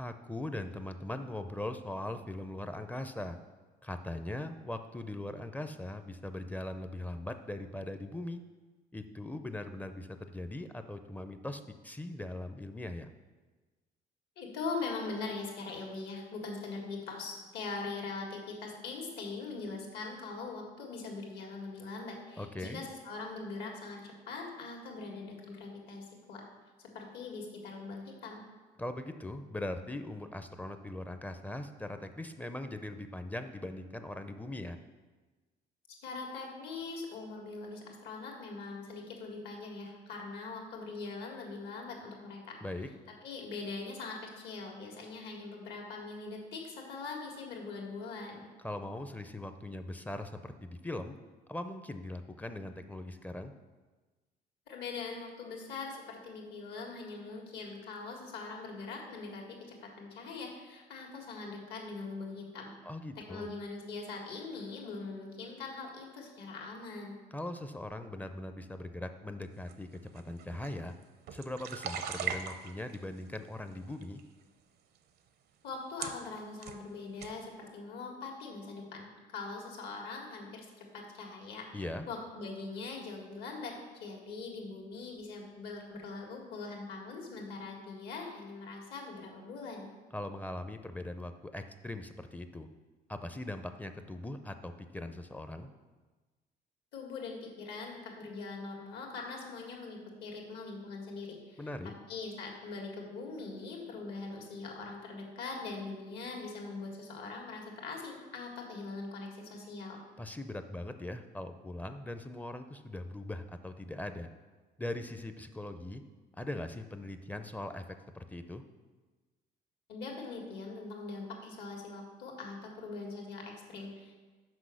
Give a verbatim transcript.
Aku dan teman-teman ngobrol soal film luar angkasa. Katanya, waktu di luar angkasa bisa berjalan lebih lambat daripada di bumi. Itu benar-benar bisa terjadi atau cuma mitos fiksi dalam ilmiah ya? Itu memang benar ya secara ilmiah, bukan sekedar mitos. Teori relativitas Einstein menjelaskan kalau waktu bisa berjalan lebih lambat jika Oke, seseorang bergerak sangat cepat atau berada dekat gravitasi kuat, seperti di sekitar lubang hitam. kalau begitu berarti umur astronot di luar angkasa secara teknis memang jadi lebih panjang dibandingkan orang di bumi ya? Secara teknis, umur biologis astronot memang sedikit lebih panjang ya, karena waktu berjalan lebih lambat untuk mereka. Baik, Tapi bedanya sangat kecil, biasanya hanya beberapa milidetik setelah misi berbulan-bulan. kalau mau selisih waktunya besar seperti di film, apa mungkin dilakukan dengan teknologi sekarang? Perbedaan waktu besar seperti di film hanya mungkin kalau seseorang bergerak mendekati kecepatan cahaya atau sangat dekat dengan lubang hitam. Oh gitu. Teknologi manusia saat ini belum memungkinkan hal itu secara aman. Kalau seseorang benar-benar bisa bergerak mendekati kecepatan cahaya, seberapa besar perbedaan waktunya dibandingkan orang di bumi? Waktu akan terasa sangat berbeda seperti melompati masa depan. Kalau seseorang hampir secepat cahaya, Iya, waktu baginya jauh lebih lambat. Jadi di bumi bisa ber- berlalu puluhan tahun sementara dia hanya merasa beberapa bulan. kalau mengalami perbedaan waktu ekstrim seperti itu, apa sih dampaknya ke tubuh atau pikiran seseorang? Tubuh dan pikiran tetap berjalan normal karena semuanya mengikuti ritme lingkungan sendiri. Menarik. Tapi saat kembali ke bumi, perubahan usia orang terdekat dan dunia bisa membuat seseorang merasa terasing atau kehilangan koneksi sosial. Pasti berat banget ya kalau pulang dan semua orang tuh sudah berubah atau tidak ada. Dari sisi psikologi, ada nggak sih penelitian soal efek seperti itu? Ada penelitian tentang dampak isolasi waktu atau perubahan sosial ekstrim.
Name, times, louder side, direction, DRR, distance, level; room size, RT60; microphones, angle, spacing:
voice 1, 0.0-3.4 3.8-8.4 8.9-13.1 22.4-22.8 28.8-34.8 42.6-42.9 48.3-51.2 51.5-53.5 62.8-63.5 67.3-69.9 70.1-70.9 71.3-74.2 81.7-82.1 90.1-92.7 93.1-95.7 101.6-101.9 110.2-114.3 114.8-116.0 116.4-117.9 118.1-118.6, left 1 dB, 10° left, 8 dB, 0.4 m, -40 dB
voice 2, 14.4-26.5 26.9-28.4 36.0-42.5 43.2-48.4 54.7-62.7 63.3-67.2 75.6-81.7 82.1-89.9 96.9-101.7 102.1-110.0 119.9-124.2, left 3 dB, 80° left, 1 dB, 1.8 m, -42 dB
sound 1, 69.7-73.0 73.6-74.2 75.0-75.1 75.7-75.8 76.0-76.8 77.2-77.4, right 7 dB, 70° right, 0.6 m, -40 dB
6.2 x 5.1 x 6.2 m, 1.3 s
cardioid pair, 110°, 17 cm